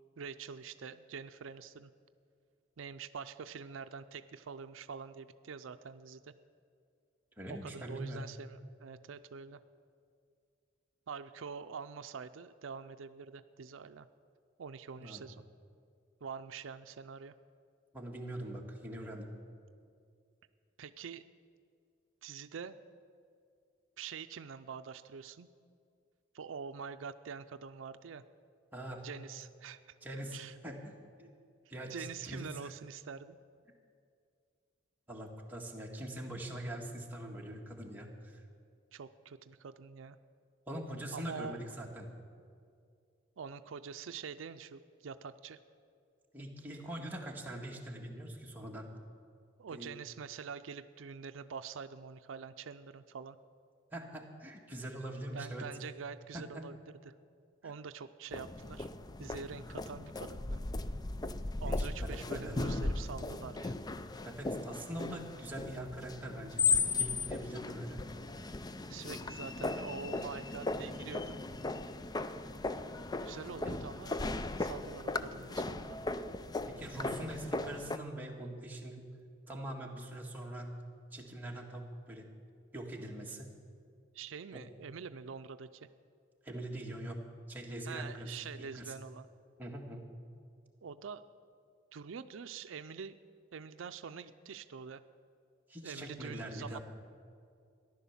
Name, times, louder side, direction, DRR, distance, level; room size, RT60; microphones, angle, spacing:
voice 1, 0.2-1.9 2.8-6.3 7.5-9.6 11.1-14.1 14.6-15.4 16.2-17.3 20.8-21.2 22.2-22.7 24.0-25.5 26.3-28.2 29.0-30.5 31.9-33.4 38.9-40.2 41.1-41.6 43.4-45.6 49.6-53.4 55.3-56.8 57.0-57.1 57.6-58.9 59.2-60.6 61.6-63.8 68.9-71.4 73.2-74.1 74.6-76.0 84.1-85.9 87.9-89.3 90.8-91.2 91.9-93.2 93.5-95.0 95.8-96.8, right 6 dB, 85° right, 11 dB, 0.5 m, -45 dB
voice 2, 7.4-8.2 15.0-15.2 17.9-19.3 28.7-29.0 30.0-30.4 30.6-31.3 31.7-32.7 35.1-38.4 40.7-42.1 46.3-48.9 49.7-49.9 53.9-55.7 56.3-56.6 57.6-57.7 61.6-62.7 64.2-68.0 73.6-73.7 76.6-79.1 79.5-80.7 81.1-82.3 82.7-83.5 84.5-84.6 86.4-87.2 87.5-88.3 88.6-88.9 89.6-90.1 95.7-96.8, right 1 dB, 10° right, -2 dB, 1.7 m, -43 dB
sound 1, 58.3-78.0, left 3 dB, 20° left, 0.4 m, -37 dB
14.0 x 11.0 x 7.2 m, 2.3 s
head